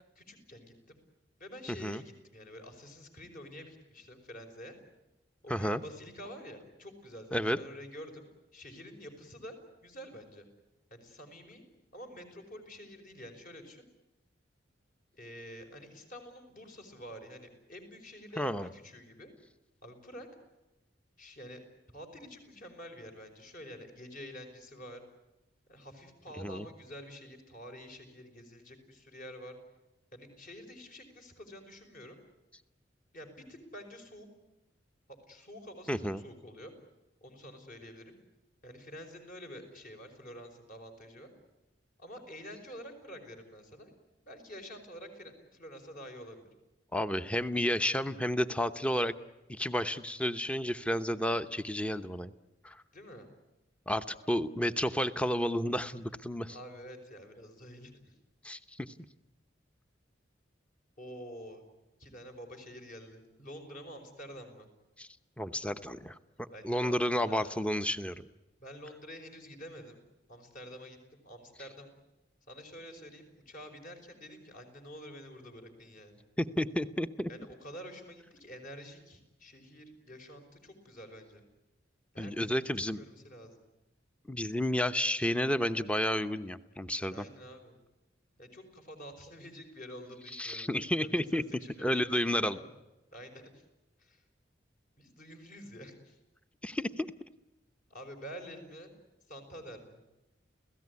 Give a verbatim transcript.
küçükken gittim. Ve ben Hı şeye iyi hı. gittim yani böyle Assassin's Creed oynaya gitmiştim Firenze'ye. Hı Oradaki hı. basilika var ya çok güzel zaten Evet. ben orayı gördüm. Şehrin yapısı da güzel bence. Yani samimi ama metropol bir şehir değil yani şöyle düşün. Ee, hani İstanbul'un Bursa'sı var yani en büyük şehirlerin bir Ha. küçüğü gibi. Abi Prag ş- yani tatil için mükemmel bir yer bence. Şöyle yani gece eğlencesi var. Yani hafif Hı pahalı hı. ama güzel bir şehir. Tarihi şehir, gezilecek bir sürü yer var. Yani şehirde hiçbir şekilde sıkılacağını düşünmüyorum. Ya bir tık bence soğuk. Ha- Soğuk Hı havası çok hı. soğuk oluyor. Onu sana söyleyebilirim. Yani Firenze'nin öyle bir şey var. Floransa'nın avantajı var. Ama eğlence olarak Prag derim ben sana. Belki yaşantı olarak Fire- Floransa daha iyi olabilir. Abi hem yaşam hem de tatil olarak iki başlık üstüne düşününce Frenze daha çekici geldi bana. Değil mi? Artık bu metropol kalabalığından bıktım ben. Abi evet ya biraz da öyle. Oo, iki tane baba şehir geldi. Londra mı Amsterdam mı? Amsterdam ya. Bence de Londra'nın Amsterdam. abartıldığını düşünüyorum. Ben Londra'ya henüz gidemedim. Amsterdam'a gittim. Amsterdam sana şöyle söyleyeyim. Uçağa binerken dedim ki anne ne olur beni burada bırakın yani. Yani o kadar hoşuma gitti ki enerjik, şehir, yaşantı çok güzel bence. Yani Herkesin özellikle mutlaka bizim görmesi lazım. bizim yaş şeyine de bence bayağı uygun ya Amsterdam. Aynen abi. Yani çok kafa dağıtılabilecek bir yer olduğunu düşünüyorum ben. Tabii insan seçim Öyle yapması duyumlar için. aldım. Aynen. Biz duyumcuyuz ya. Abi Berlin mi? Santander mi?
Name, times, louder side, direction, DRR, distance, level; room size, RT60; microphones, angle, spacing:
voice 1, 0.2-1.0 1.4-4.8 5.4-8.3 8.5-9.6 9.8-10.5 10.9-11.7 11.9-13.8 15.1-19.3 19.8-20.3 21.2-21.6 21.9-25.0 25.7-29.6 30.1-32.2 33.1-34.3 35.3-36.7 37.2-38.2 38.6-41.3 42.0-43.9 44.3-46.5 52.9-53.3 54.2-54.3 56.5-58.1 61.0-61.6 62.0-64.7 66.5-67.6 68.6-70.0 70.3-72.0 72.5-76.2 77.3-81.4 82.1-83.6 87.1-87.8 88.4-92.7 93.1-93.6 94.0-94.2 95.0-96.2 97.9-98.9 99.3-100.0, equal, 50° left, 4 dB, 5.2 m, -48 dB
voice 2, 5.5-5.8 7.3-7.6 18.4-18.7 26.4-26.7 35.9-36.2 46.9-49.1 49.5-52.3 52.6-52.8 53.9-56.5 58.4-58.9 65.0-65.1 65.4-68.3 76.4-77.3 82.2-83.0 84.3-87.3 90.3-91.4 91.8-92.6 96.6-97.1, equal, 5° left, 11 dB, 0.9 m, -31 dB
30.0 x 17.0 x 9.7 m, 1.0 s
head